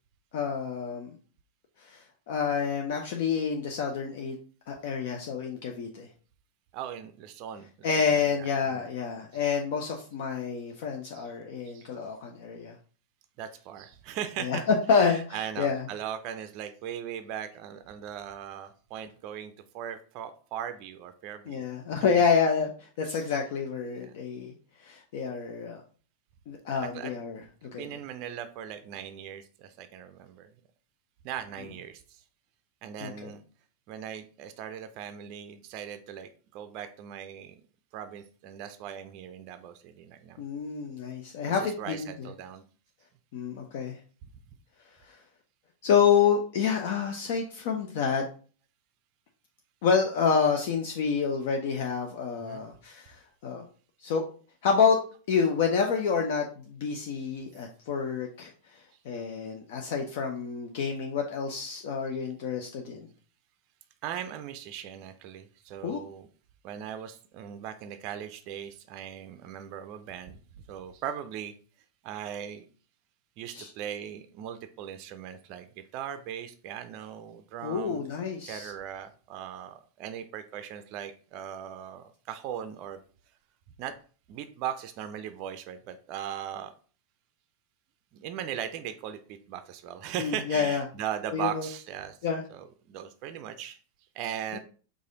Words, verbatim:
Um, I'm actually in the southern eight uh, area, so in Cavite. Oh, in Luzon, Luzon And area. yeah, yeah. And most of my friends are in Caloocan area. That's far. Yeah. I know. Yeah. Caloocan is like way, way back on, on the point going to Far, Far Farview or Fairview. Yeah. Oh, yeah, yeah. That's exactly where Yeah. they they are uh, I've, um they I've are been in located. Manila for like nine years, as I can remember. Nah, nine Mm. years. And Okay. then when I, I started a family, decided to like go back to my province, and that's why I'm here in Davao City right now. Mm, nice. I This is haven't where I been settled there. down. Mm, okay. So yeah, uh, aside from that, well, uh, since we already have Mm-hmm. uh, uh, so how about you? Whenever you are not busy at work, and aside from gaming, what else are you interested in? I'm a musician actually. Oh, So when I was um, back in the college days, I'm a member of a band. So probably I used to play multiple instruments like guitar, bass, piano, oh, drums, nice. et cetera. Uh, any percussions like uh, cajon or not beatbox is normally voice, right? But uh, in Manila, I think they call it beatbox as well. Mm, yeah, yeah. the the So you box, know, yes. yeah. So those pretty much, and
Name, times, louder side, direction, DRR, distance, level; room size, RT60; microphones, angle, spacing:
voice 1, 0.3-1.1 1.9-2.0 2.3-4.4 4.7-6.1 7.8-12.7 14.4-15.8 21.5-22.7 23.0-24.5 24.8-25.8 26.5-28.0 33.0-33.1 40.4-42.3 43.3-44.0 45.8-48.2 49.8-53.2 53.4-53.7 54.0-54.2 54.6-55.0 55.3-58.5 59.1-63.1 65.8-66.0 73.5-73.7 77.6-78.7 90.2-90.8 91.3-91.7 92.2-92.4 94.5-94.6, left 6 dB, 50° left, 2 dB, 0.5 m, -28 dB
voice 2, 6.7-8.9 9.3-9.4 11.1-11.3 11.7-11.9 13.4-21.6 22.0-22.2 23.0-23.4 24.0-24.1 26.7-30.5 31.2-32.2 32.8-33.4 33.9-37.5 37.9-40.4 41.5-42.6 52.4-52.6 64.0-66.3 66.6-70.4 70.7-71.5 72.0-72.7 73.4-78.0 78.4-83.0 83.8-83.9 84.3-86.7 88.1-93.8 94.1-94.6, right 9 dB, 40° right, 9 dB, 0.4 m, -39 dB
4.8 x 2.5 x 3.7 m, 0.40 s
figure-of-eight pair, 90°, 0 cm